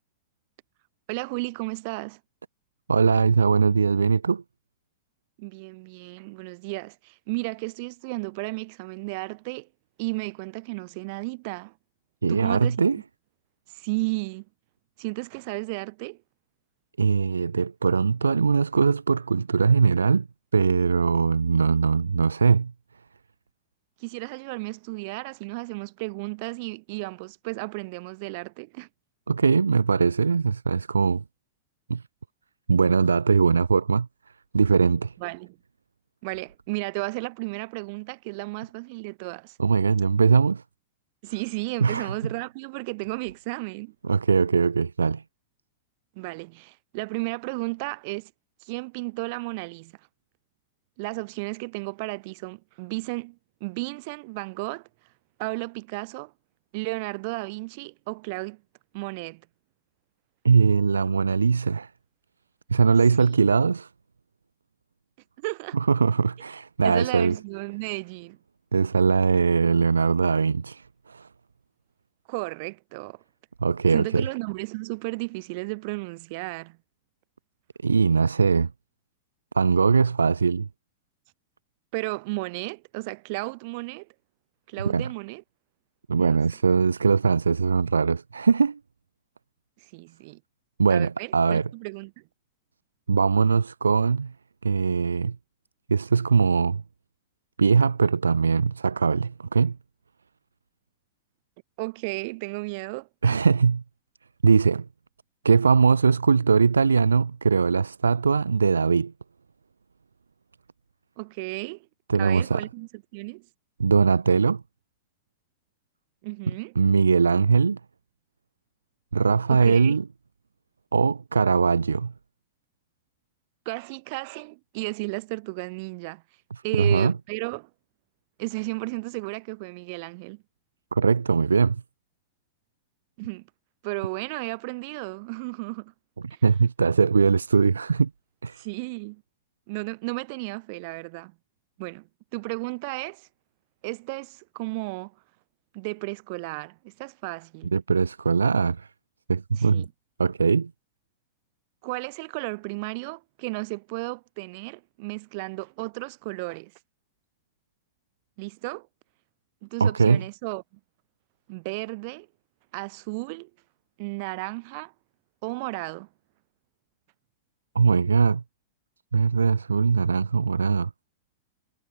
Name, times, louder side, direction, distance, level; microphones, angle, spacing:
voice 1, 1.1-2.2 5.4-9.7 10.0-11.7 12.3-13.0 13.7-14.4 15.0-16.2 24.0-28.9 35.2-35.6 36.2-39.6 41.2-43.9 46.1-48.3 48.6-49.9 51.0-54.9 55.4-56.3 56.7-58.6 58.9-59.4 63.2-63.3 65.4-65.8 66.8-68.4 72.3-73.2 73.9-76.8 81.9-84.1 84.7-85.4 86.2-86.4 89.8-90.4 90.9-92.1 101.8-103.4 111.2-111.9 112.2-113.4 116.2-116.7 119.5-120.0 123.6-126.2 126.6-127.7 128.4-130.4 133.2-133.5 133.8-135.9 136.3-136.4 138.6-139.2 139.7-141.3 141.8-142.1 142.3-143.3 143.8-145.1 145.7-147.7 149.5-149.9 151.8-156.7 158.4-158.9 159.6-160.6 161.5-162.3 162.7-163.5 164.0-164.9 165.4-166.1, right 26 dB, 50° right, 3.3 m, -34 dB
voice 2, 2.9-4.4 12.2-13.0 17.0-20.3 20.5-22.7 29.3-31.2 31.9-32.0 32.7-34.1 34.5-35.1 39.6-40.6 41.8-42.1 44.1-45.2 60.4-61.9 62.7-63.9 65.7-67.4 68.7-71.3 73.6-74.3 77.8-78.7 79.5-80.7 84.9-85.1 86.1-88.8 90.8-91.7 93.1-94.3 94.6-95.4 95.9-96.8 97.6-99.8 103.2-103.8 104.4-104.9 105.4-109.1 112.1-112.7 113.8-114.6 116.8-117.8 119.1-120.0 120.9-122.1 126.8-127.1 130.9-131.8 136.2-138.1 138.4-138.6 147.6-148.9 149.3-149.8 150.2-150.7 159.8-160.2 167.7-168.4 169.1-170.9, right 5 dB, 75° right, 0.6 m, -21 dB
figure-of-eight pair, 90°, 0 cm